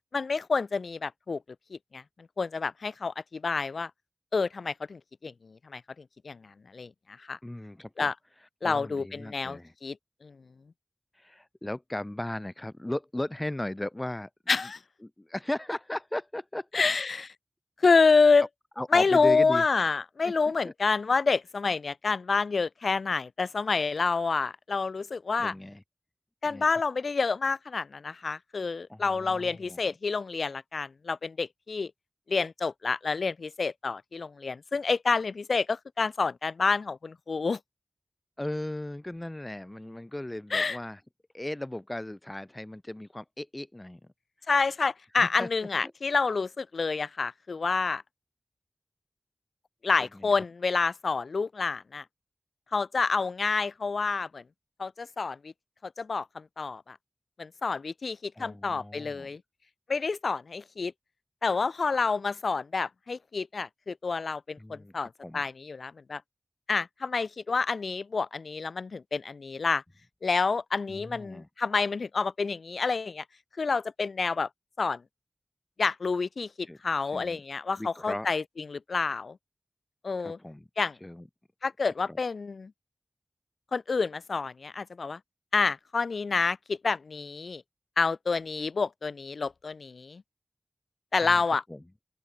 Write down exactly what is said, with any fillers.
มันไม่ควรจะมีแบบถูกหรือผิดไง มันควรจะแบบให้เขาอธิบายว่า เออ ทำไมเขาถึงคิดอย่างงี้ ทำไมเขาถึงคิดอย่างงั้น อะไรอย่างเงี้ยค่ะ อืม ครับผแล้ม วโอเ้ ราดูเป็นแนวดีมากเลย คิด อืม แล้วการบ้านน่ะครับ ลด ลดให้หน่อยแบบว่า คือเอา เอาไมอ่อกไปรเลูย้ก็ดี อะ ไม่รู้เหมือนกันว่าเด็กสมัยเนี้ยการบ้านเยอะแค่ไหน แต่สมัยเราอะ เรารู้สึกว่า ยังไง การบ้านยังไงครับ? เราไม่ได้เยอะมากขนาดนั้นนะคะ คืออ๋เรา เราเรียนพิเศอ ษที่โรงเรียนแล้วกัน เราเป็นเด็กที่เรียนจบแล้ว แล้วเรียนพิเศษต่อที่โรงเรียน ซึ่งไอ้การเรียนพิเศษ ก็คือการสอนการบ้านของคุณครู เออ ก็นั่นแหละ มัน มันก็เลยแบบว่า เอ๊ะ ระบบการศึกษาไทยมันจะมีความเอ๊ะ ๆ หน่อย ใช่ ๆ อะ อันหนึ่งอะที่เรารู้สึกเลยอะค่ะ คือว่า หลายคนเป็นไงครับ? เวลาสอนลูกหลานน่ะ เขาจะเอาง่ายเข้าว่า เหมือนเขาจะสอนวิ เขาจะบอกคำตอบอะ เหมือนสอนวิธีคิดอ๋คำตอบไปเลย อ ไม่ได้สอนให้คิด แต่ว่าพอเรามาสอนแบบให้คิดอะ คือตัวเราเป็นอืม คนสอนสไตครับผม ล์นี้อยู่แล้ว เหมือนแบบ อะ ทำไมคิดว่าอันนี้บวกอันนี้ แล้วมันถึงเป็นอันนี้ล่ะ แล้วอันอนี้มัน า ทำไมมันถึงออกมาเป็นอย่างงี้ อะไรอย่างเงี้ย คือเราจะเป็นแนวแบบสอน อยากรู้วิธีคิดเขา เชิง อะไรอย่างเงี้ย ว่าเวขิาเคเข้าราะให์ จจริงหรือเปล่า เออ ครับผม อย่าง เชิงถ้าเกิดว่าเปวิเคราะห์ ็น คนอื่นมาสอน เงี้ย อาจจะบอกว่า "อะ ข้อนี้นะ คิดแบบนี้ เอาตัวนี้บวกตัวนี้ ลบตัวนี้" แต่อเา ราอครัะ บผม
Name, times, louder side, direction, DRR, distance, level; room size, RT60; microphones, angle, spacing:
voice 1, 0.1-1.4 1.7-2.0 2.4-3.9 4.3-5.8 6.2-7.4 8.0-8.1 8.6-10.0 10.2-10.4 14.5-14.8 16.7-17.3 17.8-18.5 18.9-25.5 26.4-31.9 32.3-37.6 40.5-40.8 44.5-48.0 49.8-52.0 52.7-54.4 54.8-55.5 55.8-57.0 57.4-59.4 59.9-60.9 61.4-66.2 66.7-69.8 70.2-73.2 73.6-74.5 74.8-75.0 75.8-79.4 80.0-80.4 80.8-80.9 81.6-82.7 83.7-85.2 85.5-87.6 88.0-90.2 91.1-91.6, left 4 dB, 90° left, 1.2 m, -28 dB
voice 2, 7.4-8.1 8.6-9.7 11.2-14.3 15.0-16.8 18.8-19.6 20.2-20.3 20.6-20.7 25.4-25.8 26.4-26.7 28.9-29.8 38.4-41.0 41.3-44.1 45.2-45.5 45.8-45.9 50.1-50.3 58.4-59.3 64.6-65.4 70.9-71.5 76.7-76.8 77.1-77.4 77.8-78.3 80.2-80.7 81.0-81.3 82.1-82.2 91.2-91.4 91.7-91.8, left 1 dB, 20° left, 6.8 m, -37 dB
open air
wide cardioid pair, 50°, 0 cm